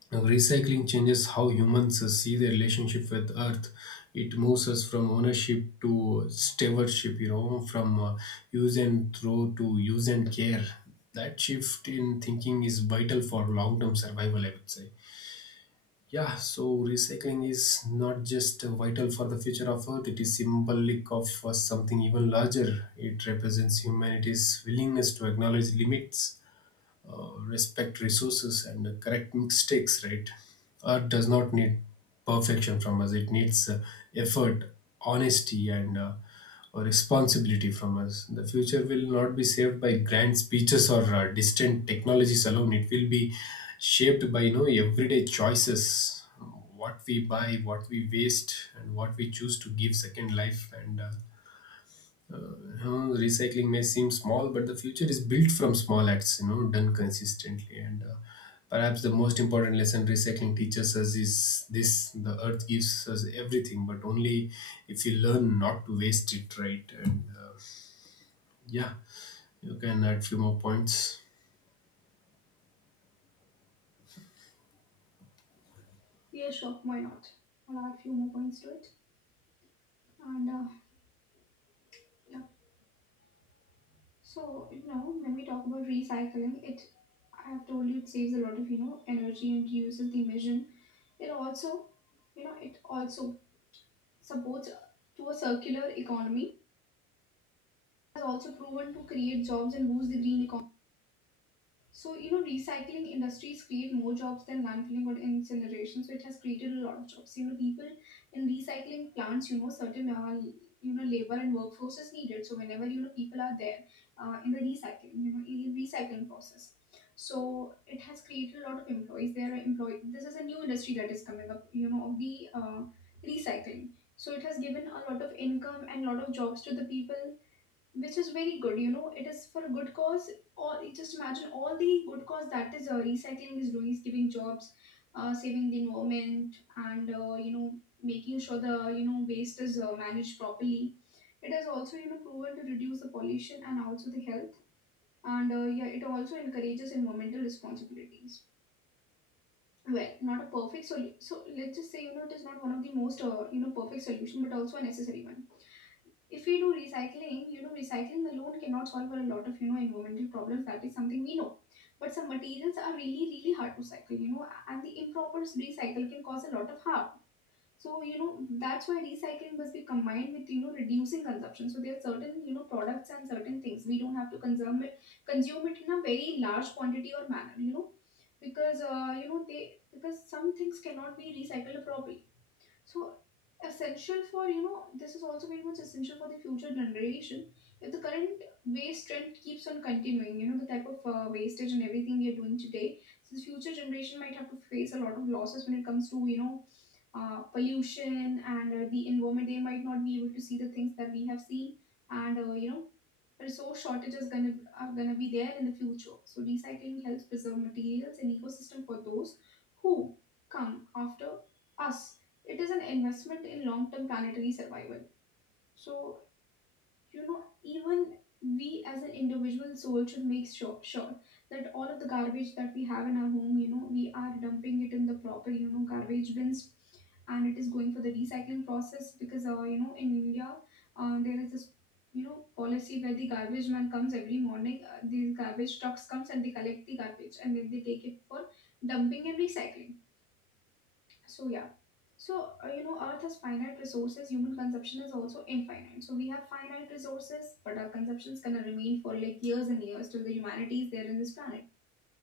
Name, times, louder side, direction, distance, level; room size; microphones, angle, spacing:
voice 1, 0.1-10.8 11.1-15.6 16.1-26.3 27.0-30.5 30.8-31.8 32.3-34.7 35.0-51.8 52.3-68.1 68.7-71.2, left 4 dB, 10° left, 0.4 m, -28 dB
voice 2, 76.3-77.3 77.7-78.9 80.2-80.8 81.9-82.5 84.2-86.9 87.3-90.8 91.2-91.9 92.4-93.3 93.7-93.8 94.2-94.9 95.2-96.5 98.1-100.6 101.9-122.9 123.2-123.9 124.2-127.3 127.9-144.6 145.2-148.4 149.8-155.9 156.3-167.2 167.8-177.9 178.4-182.2 182.9-183.2 183.6-187.5 187.8-196.9 197.1-201.7 202.1-202.9 203.4-209.6 209.8-210.1 210.5-211.4 211.8-212.1 212.4-215.1 215.8-216.2 217.1-231.7 232.1-239.9 241.2-241.7 242.2-251.6, left 3 dB, 85° left, 0.7 m, -35 dB
3.7 x 2.5 x 2.4 m
figure-of-eight pair, 70°, 44 cm